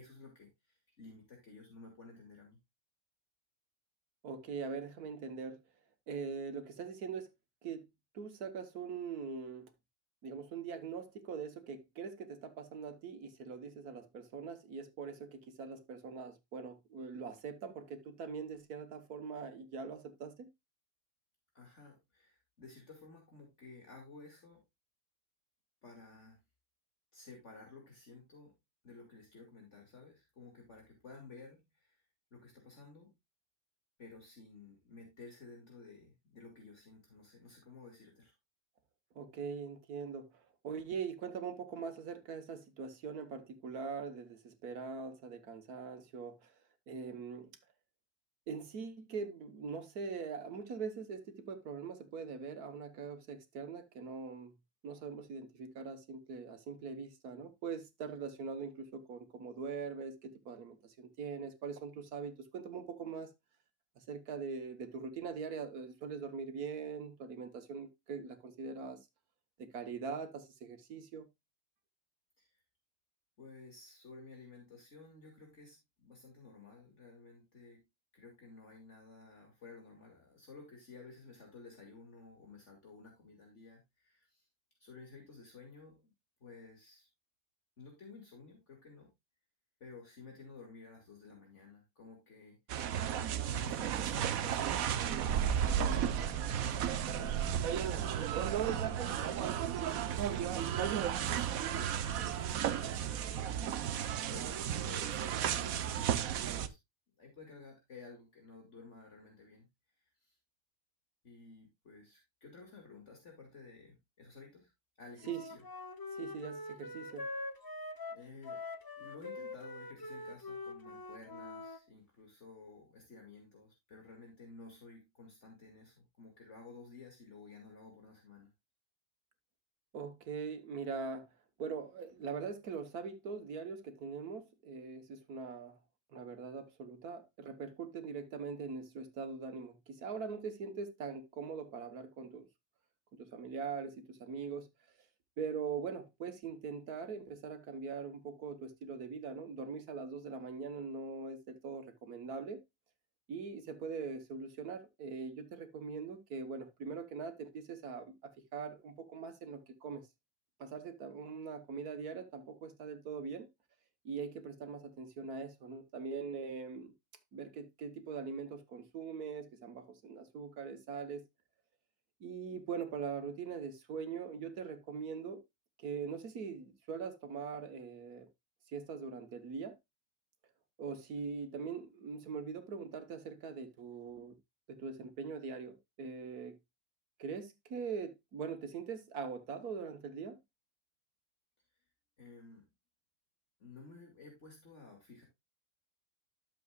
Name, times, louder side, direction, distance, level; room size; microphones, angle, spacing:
voice 1, 0.0-2.6 21.5-24.6 25.8-26.4 27.1-28.5 28.8-32.0 32.3-33.1 34.0-38.3 72.4-72.6 73.4-77.8 78.1-84.5 84.8-86.1 86.4-87.1 87.8-89.1 89.8-92.9 93.5-98.4 98.6-99.5 99.9-103.7 104.3-106.1 106.6-106.8 107.2-109.7 110.0-110.4 111.2-114.7 115.0-115.6 118.1-118.6 119.0-128.5 192.2-192.6 193.6-195.2, left 4 dB, 50° left, 2.5 m, -54 dB
voice 2, 4.2-5.6 6.1-7.3 7.6-7.9 8.1-9.7 10.2-20.5 39.2-40.3 40.6-46.5 46.9-47.5 48.5-54.5 54.8-63.3 64.0-69.0 69.6-71.3 115.3-115.4 116.1-117.3 129.9-131.3 131.6-135.7 136.1-142.5 143.1-144.7 145.4-152.6 153.3-160.0 160.6-163.5 164.1-166.9 167.3-171.2 172.2-175.4 175.8-178.3 178.7-179.7 180.8-184.4 184.7-186.6 187.2-190.4, right 5 dB, 85° right, 1.8 m, -42 dB
sound 1, 92.7-106.7, right 9 dB, 70° right, 1.2 m, -34 dB
Wind instrument woodwind instrument, 115.2-121.8, left 2 dB, 25° left, 0.5 m, -44 dB
12.0 x 7.2 x 2.3 m
omnidirectional pair, 1.6 m